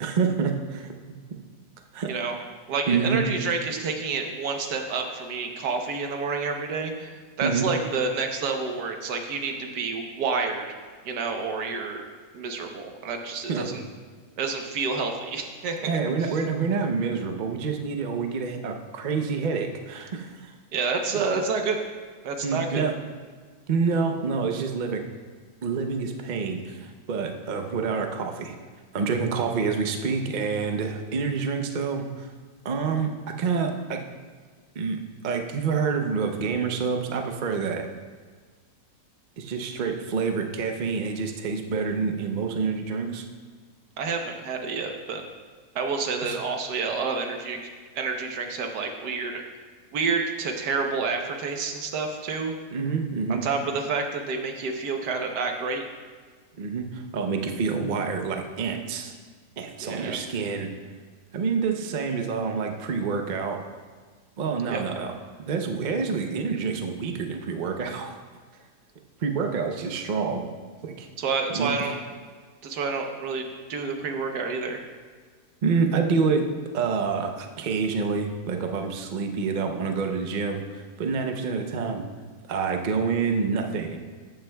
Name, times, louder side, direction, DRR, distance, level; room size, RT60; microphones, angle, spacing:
voice 1, 0.0-0.9 1.9-2.1 2.9-3.2 7.4-7.7 13.5-13.7 15.8-20.5 22.4-22.9 23.7-25.0 25.6-28.6 28.9-32.3 32.6-34.0 34.8-37.9 39.4-43.2 46.2-46.4 52.7-53.4 56.6-59.1 59.6-60.7 61.3-63.6 64.4-65.1 65.4-68.2 69.2-70.4 70.8-71.1 71.5-71.7 75.6-76.5 76.7-82.0 82.5-84.0, right 5 dB, 50° right, 4 dB, 0.6 m, -27 dB
voice 2, 2.1-2.4 2.7-10.6 11.0-12.0 12.3-13.8 14.4-16.4 20.7-21.8 22.2-22.8 44.0-45.2 45.7-47.7 47.9-49.4 49.9-52.5 53.3-55.8 59.8-60.2 64.7-64.8 71.2-71.9 72.6-74.8, right 4 dB, 85° right, 4 dB, 1.5 m, -29 dB
14.0 x 9.1 x 2.3 m, 1.5 s
omnidirectional pair, 1.7 m